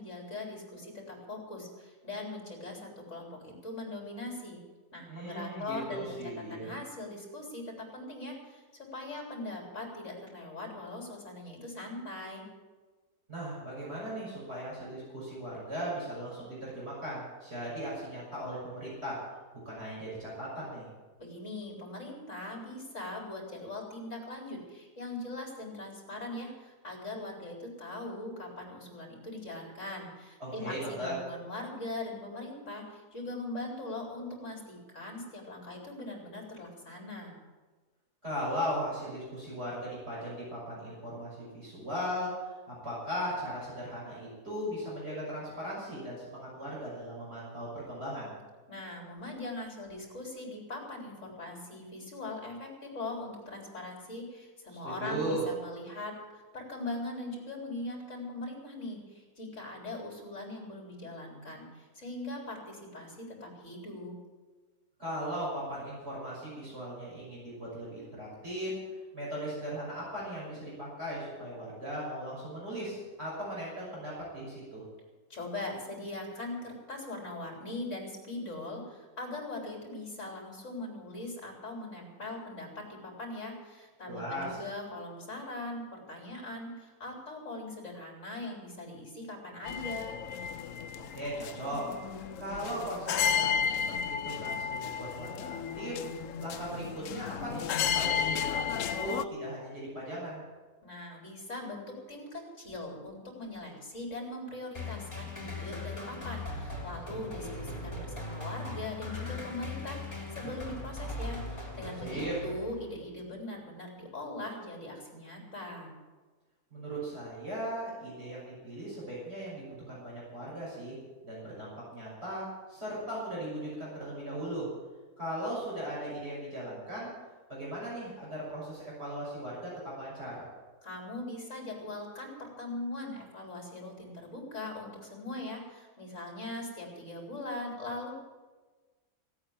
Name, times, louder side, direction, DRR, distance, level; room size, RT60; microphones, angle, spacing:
voice 1, 0.0-4.6 4.9-6.2 6.5-7.6 7.9-12.5 21.2-37.3 48.7-64.2 75.3-90.2 100.8-115.9 130.8-138.2, left 2 dB, 50° left, 0 dB, 4.3 m, -41 dB
voice 2, 5.1-6.7 13.3-19.2 19.6-20.9 30.4-31.1 38.2-48.3 54.7-55.4 65.0-68.7 69.1-74.8 84.1-84.6 91.1-91.9 92.4-96.0 96.4-100.4 112.0-112.3 116.7-120.9 121.2-124.7 125.2-127.1 127.5-129.7 130.0-130.4, equal, 40° right, -7 dB, 6.5 m, -38 dB
sound 1, 89.6-99.2, left 7 dB, 65° left, 0.9 m, -33 dB
sound 2, 104.7-113.1, left 2 dB, 30° left, 5.0 m, -39 dB
17.0 x 8.8 x 8.9 m, 1.3 s
omnidirectional pair, 1.6 m